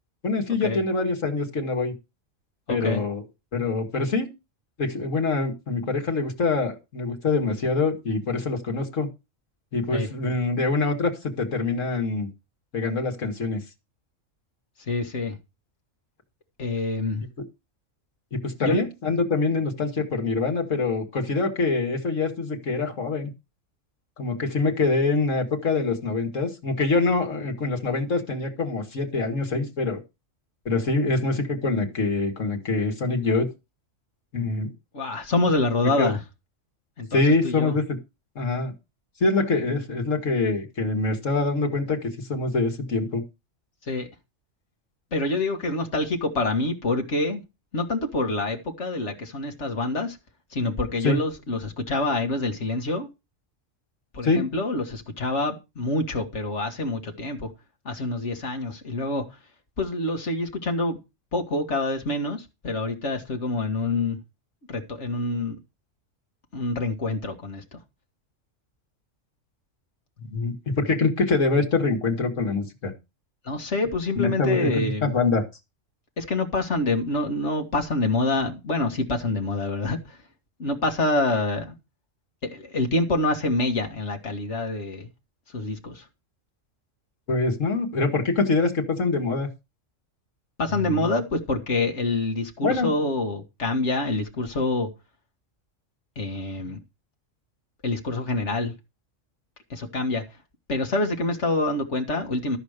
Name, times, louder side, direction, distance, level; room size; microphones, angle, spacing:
voice 1, 0.2-1.9 2.7-3.2 3.5-4.3 4.8-9.1 9.7-12.3 12.7-13.6 18.3-23.3 24.2-30.0 30.7-33.5 34.3-34.7 36.0-36.1 37.1-38.0 38.4-38.7 39.2-43.2 51.0-51.2 54.2-54.5 70.3-72.9 74.2-75.4 87.3-89.5 90.7-91.2 92.6-93.1, left 3 dB, 80° left, 2.4 m, -25 dB
voice 2, 2.7-3.0 9.9-10.1 14.9-15.4 16.6-17.2 18.6-18.9 34.9-36.2 37.0-37.8 43.9-44.1 45.1-47.4 47.7-50.2 50.5-53.1 54.1-57.5 57.8-59.3 59.8-61.0 61.3-64.2 64.7-65.6 66.5-67.8 73.4-75.1 76.2-80.2 80.6-81.7 82.4-85.1 85.5-86.1 90.6-94.9 96.2-96.8 97.8-98.7 99.7-100.2 100.7-102.6, left 2 dB, 65° left, 2.3 m, -26 dB
13.5 x 5.3 x 6.6 m
omnidirectional pair, 1.3 m